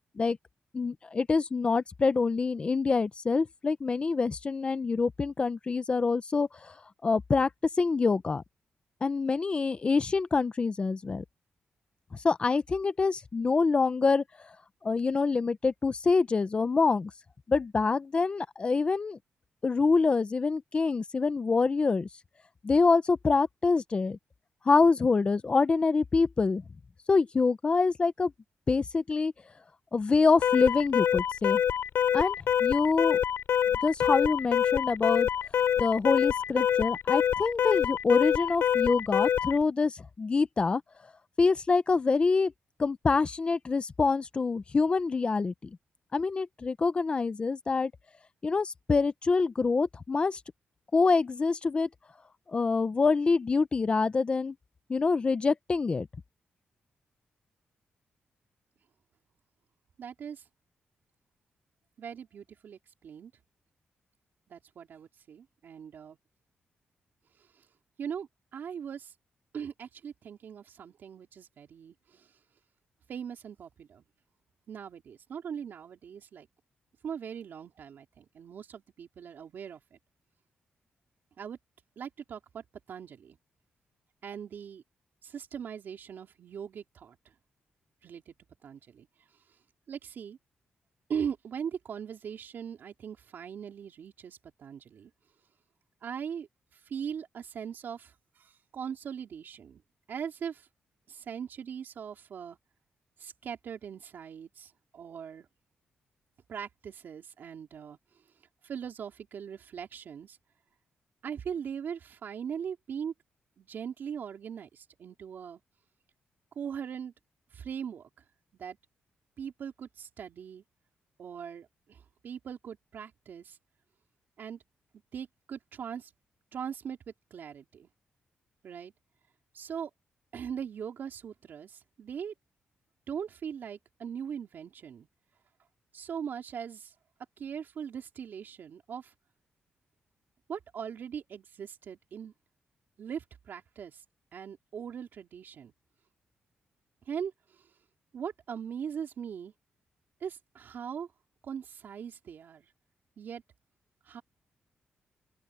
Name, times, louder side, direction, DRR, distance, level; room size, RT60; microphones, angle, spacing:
voice 1, 0.7-6.7 7.0-7.5 7.8-8.4 9.0-11.2 12.1-14.2 14.8-17.1 17.5-19.2 19.6-22.1 22.6-24.2 24.6-26.6 27.1-28.3 28.7-29.3 29.9-31.6 32.1-33.2 33.8-35.3 35.8-40.8 41.4-42.5 42.8-45.8 46.1-47.9 48.4-50.4 50.9-51.9 52.5-54.5 54.9-56.1, left 4 dB, 30° left, 0.8 m, -26 dB
Alarm, 30.4-39.6, left 9 dB, 80° left, 3.6 m, -26 dB
voice 2, 60.0-60.4 62.0-62.8 63.0-63.3 64.5-66.2 68.0-69.1 69.5-72.3 73.1-74.0 74.7-76.5 77.0-79.8 81.4-81.6 82.0-83.4 84.2-84.8 85.2-87.2 88.0-88.3 88.6-89.1 89.9-90.4 91.1-95.1 96.0-96.5 96.9-98.1 98.4-99.8 100.1-100.7 101.1-102.6 103.2-105.4 106.5-108.0 108.6-110.4 111.2-113.1 113.6-115.6 116.5-117.1 117.5-118.1 118.6-118.8 119.4-120.6 121.2-123.6 124.4-124.6 125.1-126.1 126.5-127.0 127.3-127.9 128.6-128.9 129.5-129.9 130.3-132.3 133.1-135.1 135.9-136.9 137.4-139.1 140.5-142.3 143.0-144.0 144.3-145.7 147.1-147.3 148.1-149.5 150.2-151.1 151.4-152.6 153.2-153.4 154.1-154.2, right 7 dB, 60° right, 3.3 m, -40 dB
open air
wide cardioid pair, 140°, 4 cm